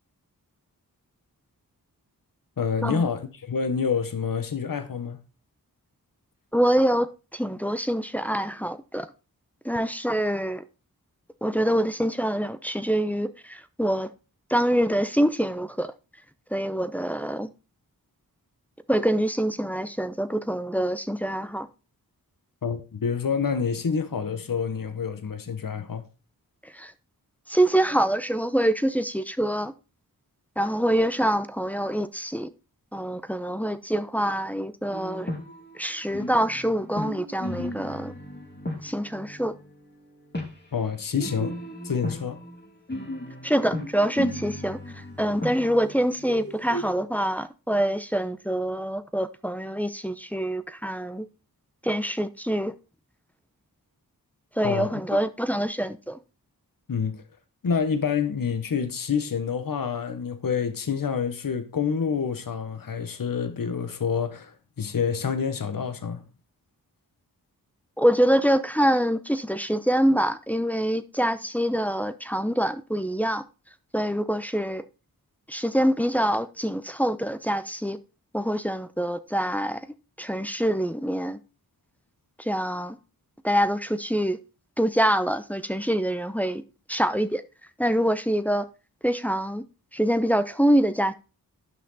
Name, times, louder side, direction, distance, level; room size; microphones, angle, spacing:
voice 1, 2.6-5.2 22.6-26.0 40.7-41.6 41.8-42.4 54.6-55.0 56.9-57.2 57.6-66.2, left 6 dB, 65° left, 1.2 m, -27 dB
voice 2, 6.5-7.1 7.3-9.1 9.6-10.6 11.4-14.1 14.5-15.9 16.5-17.5 18.9-21.7 26.7-26.9 27.5-29.7 30.6-32.5 32.9-35.3 35.7-38.1 38.8-39.5 43.4-44.8 45.2-51.3 51.8-52.7 54.6-56.2 68.0-73.4 73.9-74.8 75.5-78.0 78.3-79.8 80.2-81.4 82.4-83.0 83.4-84.4 84.8-86.6 86.9-87.4 87.8-88.7 89.0-89.6 89.9-91.1, equal, 5° left, 0.7 m, -25 dB
sound 1, 34.9-35.8 36.0-40.5 41.2-46.9, left 1 dB, 30° left, 2.5 m, -35 dB
11.0 x 5.9 x 4.1 m
wide cardioid pair, 70°, 37 cm